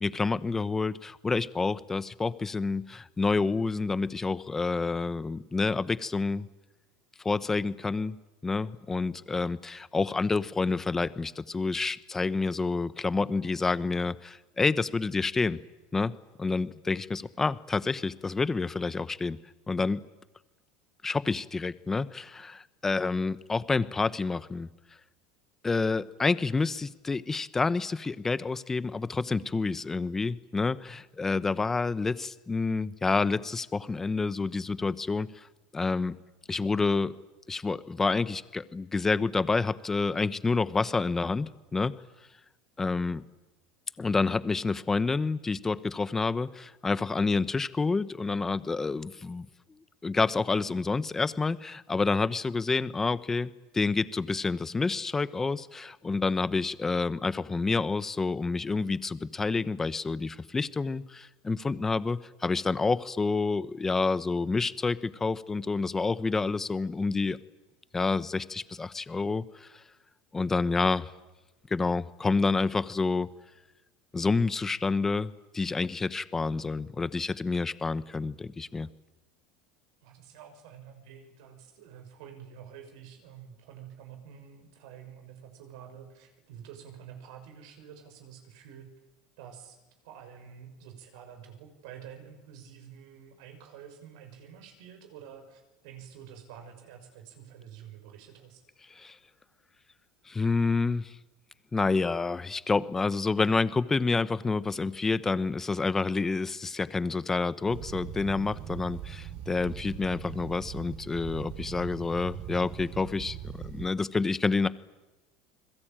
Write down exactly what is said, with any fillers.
mir Klamotten geholt oder ich brauche das. Ich brauche bisschen neue Hosen, damit ich auch, äh, ne, Abwechslung vorzeigen kann, ne? Und, ähm, auch andere Freunde verleiten mich dazu, sch zeigen mir so Klamotten, die sagen mir: „Ey, das würde dir stehen“, ne? Und dann denke ich mir so: „Ah, tatsächlich, das würde mir vielleicht auch stehen.“ Und dann shoppe ich direkt, ne? Ähm, auch beim Party machen. Äh, eigentlich müsste ich da nicht so viel Geld ausgeben, aber trotzdem tue ich's irgendwie, ne? Äh, da war letzten ja, letztes Wochenende so die Situation, ähm, ich wurde ich wa war eigentlich g g sehr gut dabei, hatte eigentlich nur noch Wasser in der Hand, ne? Ähm, und dann hat mich 'ne Freundin, die ich dort getroffen habe, einfach an ihren Tisch geholt und dann hat, äh, w gab's auch alles umsonst erst mal, aber dann habe ich so gesehen: „Ah, okay, denen geht so bisschen das Mischzeug aus.“ Und dann habe ich, ähm, einfach von mir aus so, um mich irgendwie zu beteiligen, weil ich so die Verpflichtung empfunden habe, habe ich dann auch so ja, so Mischzeug gekauft und so und das war auch wieder alles so um um die, ja, sechzig bis achtzig Euro. Und dann, ja, genau, kommen dann einfach so Summen zustande, die ich eigentlich hätte sparen sollen oder die ich hätte mir sparen können, denke ich mir. Du hattest ja auch vorhin erwähnt, dass, äh, Freunde dir auch häufig, ähm, tolle Klamotten zeigen und jetzt hast du grade die Situation von der Party geschildert. Hast du das Gefühl, dass vor allem sozialer Druck bei deinen impulsiven Einkäufen ein Thema spielt oder denkst du, das waren jetzt eher zwei Zufälle, die du mir berichtet hast? Hm, na ja, ich glaube also so, wenn mein Kumpel mir einfach nur was empfiehlt, dann ist das einfach le ist es ja kein sozialer Druck, so den er macht, sondern der empfiehlt mir einfach nur was und, äh, ob ich sage so: „Äh, ja, okay, kaufe ich“, ne, das könnte ich könnte ihn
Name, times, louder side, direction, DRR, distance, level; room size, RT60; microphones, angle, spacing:
voice 1, 0.0-6.5 7.2-8.2 8.4-15.6 15.9-16.1 16.4-19.4 19.7-20.0 21.0-24.7 25.6-35.5 35.7-36.1 36.5-37.1 37.5-41.9 42.8-43.2 44.0-49.5 50.0-67.4 67.9-69.7 70.3-71.1 71.7-73.3 74.1-78.9 98.9-99.2 100.3-101.1 101.7-113.4 113.6-114.7, left 4 dB, 15° left, 15 dB, 1.0 m, -28 dB
voice 2, 80.0-88.9 89.4-89.8 90.0-98.6, right 8 dB, 75° right, 5 dB, 6.3 m, -48 dB
Gas Water Heater, 107.7-113.9, right 10 dB, 55° right, 3.9 m, -40 dB
30.0 x 21.5 x 9.0 m, 1.1 s
supercardioid pair, 135°, 3 cm